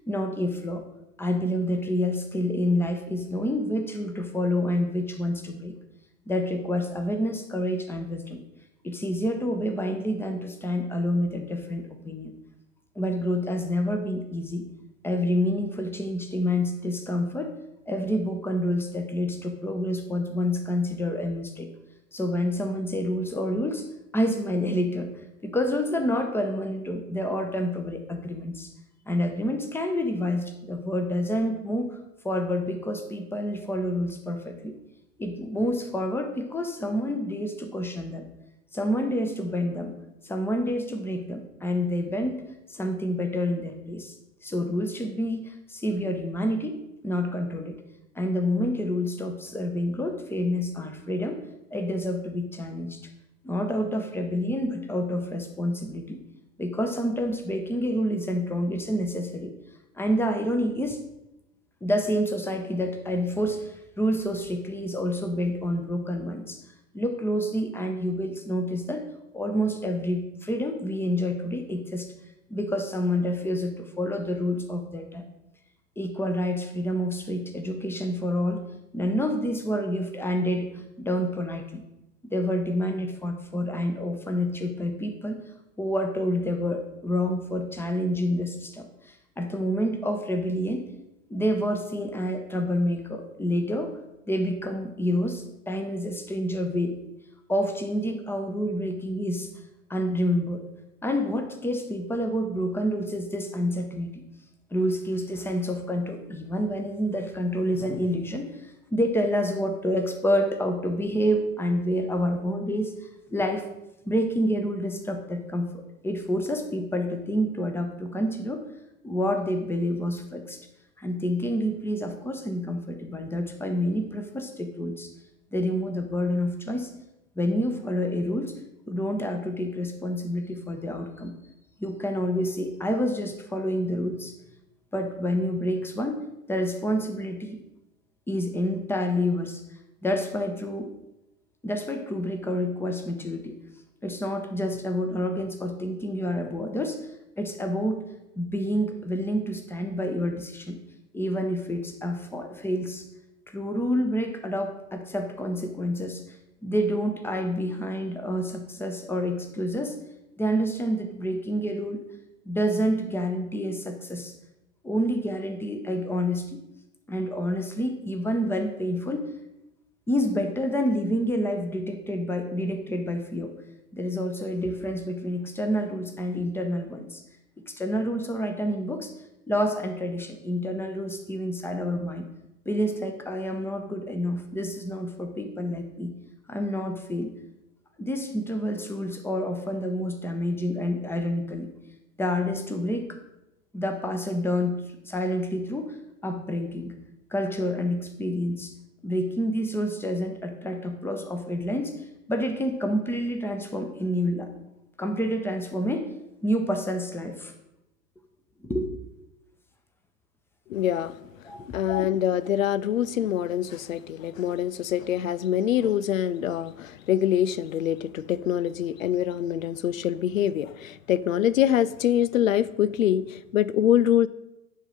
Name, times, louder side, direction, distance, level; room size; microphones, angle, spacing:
voice 1, 0.1-0.8 1.2-5.8 6.3-8.4 8.8-12.3 13.0-14.7 15.0-17.5 17.9-21.7 22.1-25.1 25.4-28.7 29.1-32.0 32.2-34.7 35.2-38.3 38.7-39.9 40.2-42.4 42.7-44.1 44.4-47.8 48.1-51.4 51.7-53.0 53.4-56.2 56.6-59.5 60.0-61.0 61.8-66.6 66.9-69.1 69.3-72.1 72.5-75.2 76.0-78.6 78.9-80.7 81.0-81.8 82.2-85.4 85.8-90.9 91.3-94.0 94.3-97.0 97.5-99.5 99.9-100.6 101.0-104.2 104.7-113.7 114.1-118.7 119.0-120.7 121.0-125.1 125.5-126.9 127.4-128.6 128.9-131.3 131.8-134.3 134.9-137.6 138.3-139.6 140.0-140.9 141.6-143.5 144.0-147.0 147.4-148.1 148.4-150.8 151.1-153.1 153.5-156.2 156.6-160.0 160.4-162.0 162.5-164.3 164.8-166.6 167.1-169.3 170.1-173.5 173.9-177.2 177.7-179.1 179.5-182.3 182.7-186.1 186.5-187.3 188.0-191.7 192.2-193.2 193.7-194.8 195.0-196.0 196.2-196.9 197.3-198.7 199.0-201.9 202.3-204.5 205.0-206.1 206.4-207.5 208.6-208.9 211.4-211.7, equal, 5° left, 0.9 m, -28 dB
voice 2, 210.7-211.2 211.7-224.3, left 11 dB, 75° left, 0.5 m, -24 dB
9.9 x 3.8 x 6.4 m
figure-of-eight pair, 95°, 40 cm